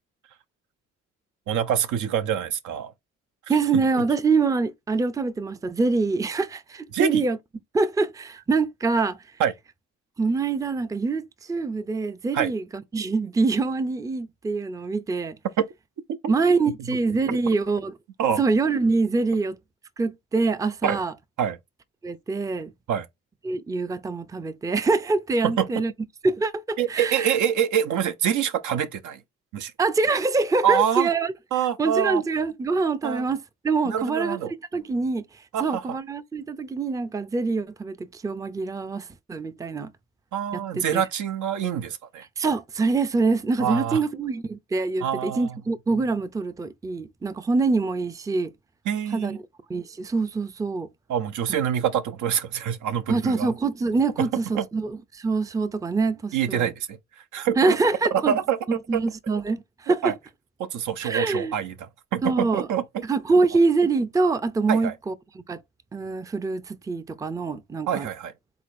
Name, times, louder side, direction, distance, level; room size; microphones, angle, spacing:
voice 1, 1.5-2.9 3.5-3.8 6.9-7.2 9.4-9.5 12.3-12.5 15.6-15.7 16.2-16.3 16.6-17.0 17.3-17.4 18.2-18.4 20.8-21.0 21.4-21.6 22.9-23.1 25.4-25.7 26.8-29.2 29.5-29.7 30.6-31.1 31.5-32.2 33.0-33.3 33.8-34.5 35.5-36.0 40.3-42.2 43.6-44.0 45.0-45.6 48.9-49.4 51.1-53.5 54.2-54.3 54.6-54.7 56.3-57.8 58.1-59.0 59.9-60.1 60.6-63.0 64.7-64.9 67.9-68.3, right 9 dB, 75° right, 0.8 m, -26 dB
voice 2, 3.5-7.4 7.7-9.2 10.2-12.6 12.9-15.4 16.3-17.9 18.4-19.6 20.0-21.1 22.0-22.7 23.4-25.9 26.2-27.3 29.8-31.3 31.8-33.4 33.6-34.4 34.7-35.2 35.6-39.9 40.5-41.0 42.4-48.5 49.1-49.3 49.7-50.9 53.1-56.7 57.6-58.3 58.9-60.1 61.0-61.5 62.2-62.7 63.1-65.1 65.5-65.6 65.9-68.1, right 3 dB, 10° right, 0.4 m, -25 dB
5.0 x 3.8 x 2.6 m
cardioid pair, 90°, 30 cm